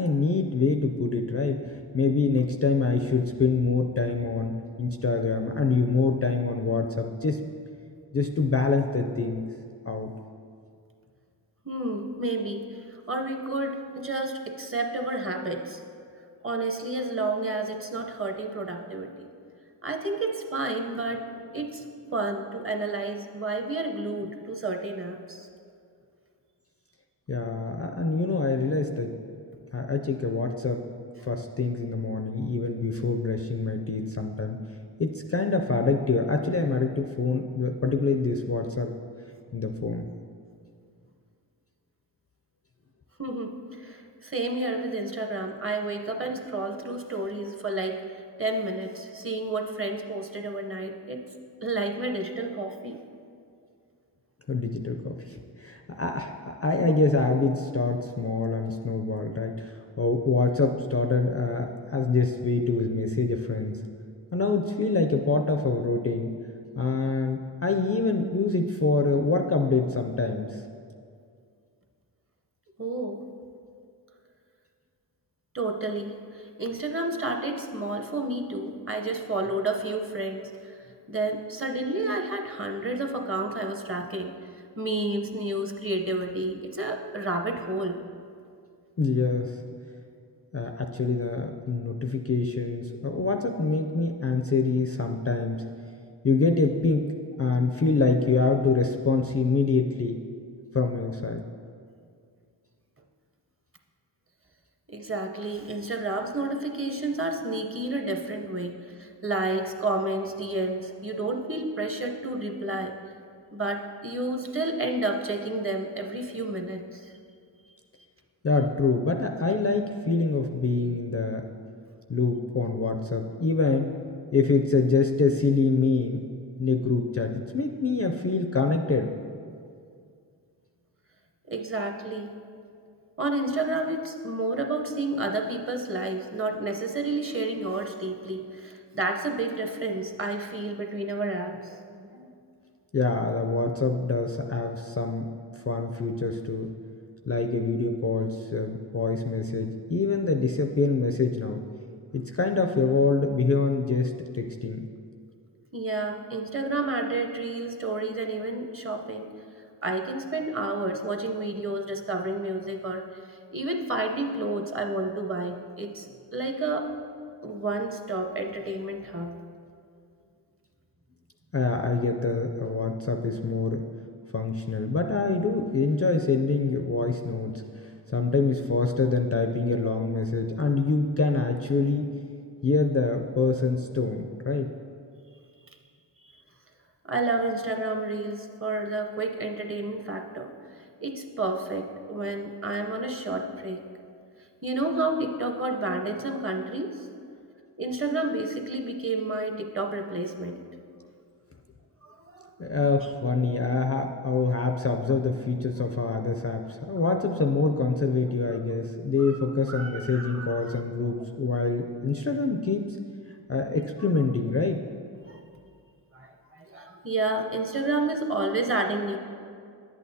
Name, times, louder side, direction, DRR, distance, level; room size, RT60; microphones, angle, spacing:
voice 1, 0.0-1.6 1.9-7.4 8.1-9.4 9.9-10.1 27.3-29.1 29.7-30.8 31.3-34.6 35.0-38.9 39.5-40.1 54.5-63.7 64.3-66.3 66.8-70.6 89.0-89.6 90.5-95.6 96.2-97.1 97.4-100.2 100.7-101.4 118.4-121.4 122.1-123.9 124.3-126.2 126.6-129.1 142.9-146.7 147.3-151.6 152.1-154.9 171.5-173.8 174.3-177.6 178.1-182.0 182.6-184.7 202.6-212.8 213.5-214.8, left 4 dB, 35° left, 4 dB, 0.4 m, -25 dB
voice 2, 11.6-15.8 16.4-19.3 19.8-21.2 21.5-21.8 22.1-25.5 43.2-51.2 51.6-53.0 56.8-57.0 72.8-73.2 75.5-80.8 81.1-84.3 84.8-88.0 104.9-112.9 113.5-117.1 131.5-132.3 133.2-142.3 155.7-159.3 159.8-166.9 167.4-169.3 187.1-190.5 191.0-193.8 194.6-197.1 197.8-200.6 202.0-202.5 209.2-209.3 209.7-210.8 215.3-215.4 216.1-219.2, right 2 dB, 30° right, 3 dB, 0.8 m, -30 dB
10.5 x 8.4 x 2.7 m, 2.3 s
wide cardioid pair, 70°, 46 cm